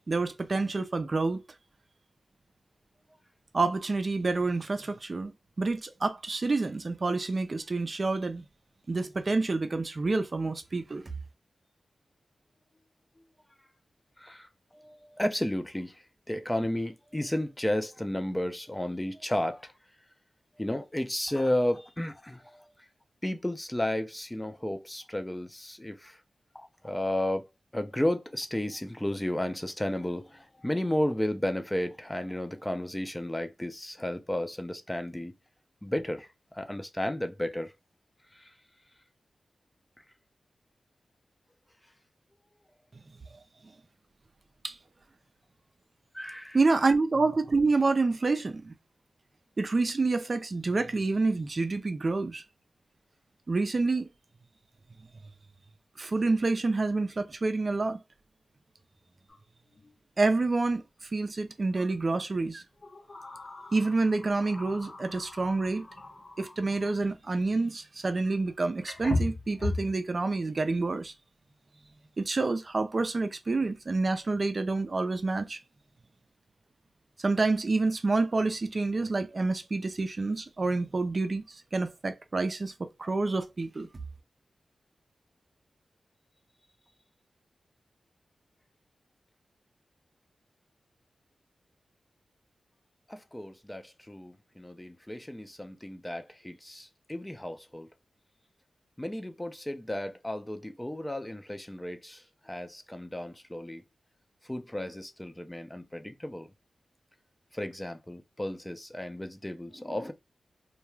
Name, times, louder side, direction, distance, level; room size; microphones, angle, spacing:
voice 1, 0.1-1.4 3.5-5.3 5.6-8.4 8.9-11.0 44.6-44.8 46.5-48.7 49.6-52.4 53.5-54.1 56.0-58.0 60.2-60.8 61.1-62.6 63.7-65.9 66.4-71.1 72.2-75.6 77.2-83.9, right 3 dB, 50° right, 0.4 m, -28 dB
voice 2, 14.2-19.7 20.6-22.7 23.2-26.2 26.5-27.5 27.7-35.3 35.8-37.7 38.3-38.5 46.1-46.6 93.1-97.9 99.0-103.8 104.4-106.5 107.5-110.1, left 1 dB, 15° left, 0.5 m, -33 dB
sound 1, 59.3-59.4 59.8-59.9 61.7-61.9 62.8-67.1 68.3-68.4 68.8-70.0, left 2 dB, 50° left, 0.7 m, -37 dB
2.3 x 2.2 x 3.1 m
cardioid pair, 50°, 0 cm